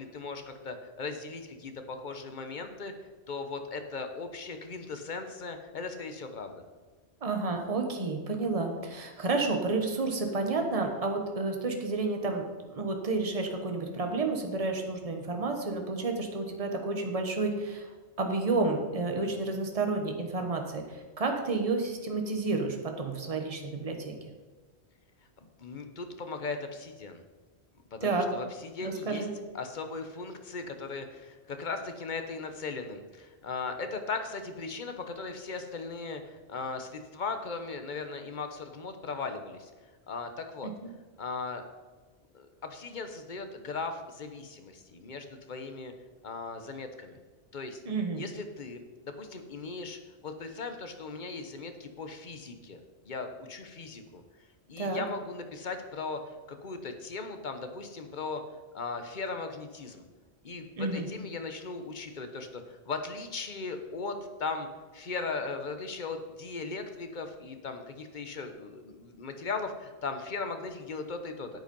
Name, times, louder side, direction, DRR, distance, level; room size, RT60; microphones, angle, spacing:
voice 1, 0.0-2.9 3.3-6.6 25.4-27.2 27.9-29.3 29.5-39.7 40.1-40.7 41.2-41.6 42.3-45.9 46.2-47.2 47.5-47.8 48.1-48.8 49.0-52.8 53.0-54.2 54.7-58.4 58.7-60.0 60.4-60.7 60.9-64.1 64.4-64.7 64.9-71.5, left 4 dB, 45° left, 7 dB, 1.1 m, -38 dB
voice 2, 7.2-17.9 18.2-24.2 28.0-28.3 28.8-29.3 40.6-40.7 47.8-48.2 54.8-55.0 60.8-61.1, right 3 dB, 35° right, 4 dB, 1.3 m, -30 dB
9.3 x 8.1 x 5.3 m, 1.4 s
omnidirectional pair, 1.1 m